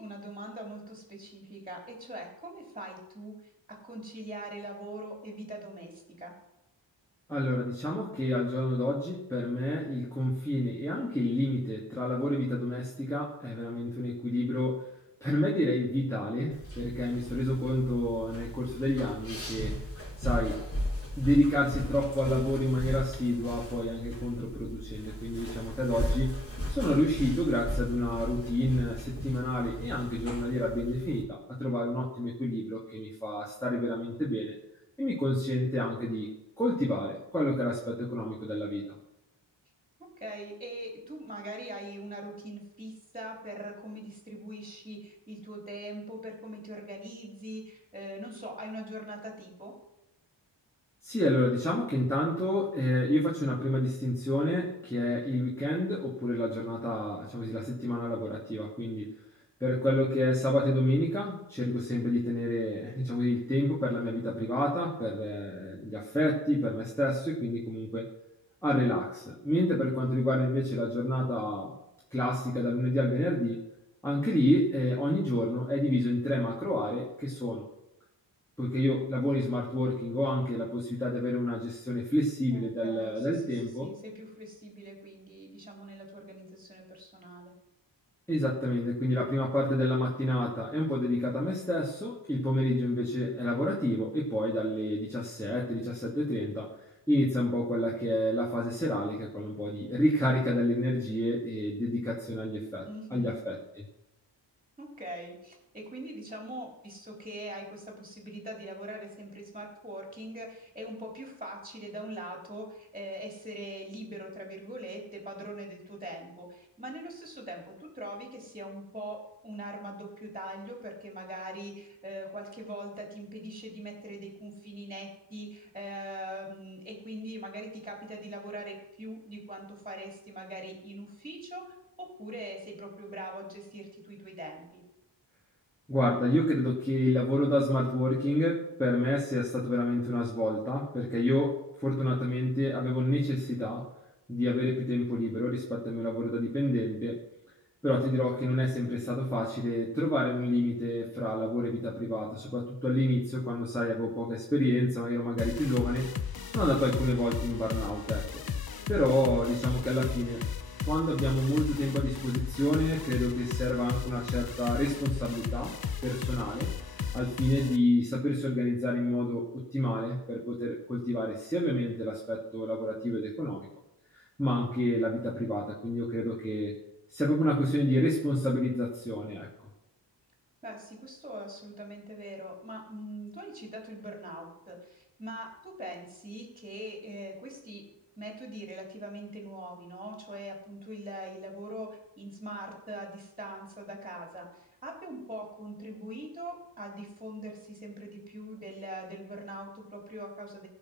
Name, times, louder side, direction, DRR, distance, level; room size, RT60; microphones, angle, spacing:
voice 1, 0.0-3.3 3.7-6.3 40.0-49.7 82.5-87.5 102.8-103.4 104.8-119.2 119.4-134.8 180.6-187.8 188.2-200.7, right 1 dB, 10° right, 0 dB, 3.7 m, -42 dB
voice 2, 7.3-14.8 15.2-19.8 20.2-20.6 21.2-26.4 26.7-34.6 35.0-36.3 36.6-38.8 51.0-59.1 59.6-68.1 68.6-71.8 72.1-73.6 74.0-77.6 78.6-83.9 88.3-96.7 97.1-103.8 135.9-143.9 144.3-147.2 147.8-156.1 156.5-158.2 158.9-160.4 160.9-165.8 166.0-166.7 167.1-173.7 174.4-176.7 177.1-179.5, left 1 dB, 5° left, -6 dB, 2.7 m, -29 dB
sound 1, 16.5-31.2, left 1 dB, 30° left, 4.6 m, -37 dB
sound 2, 155.4-167.8, left 7 dB, 55° left, 0.9 m, -35 dB
16.0 x 7.0 x 6.4 m, 0.90 s
wide cardioid pair, 80°, 45 cm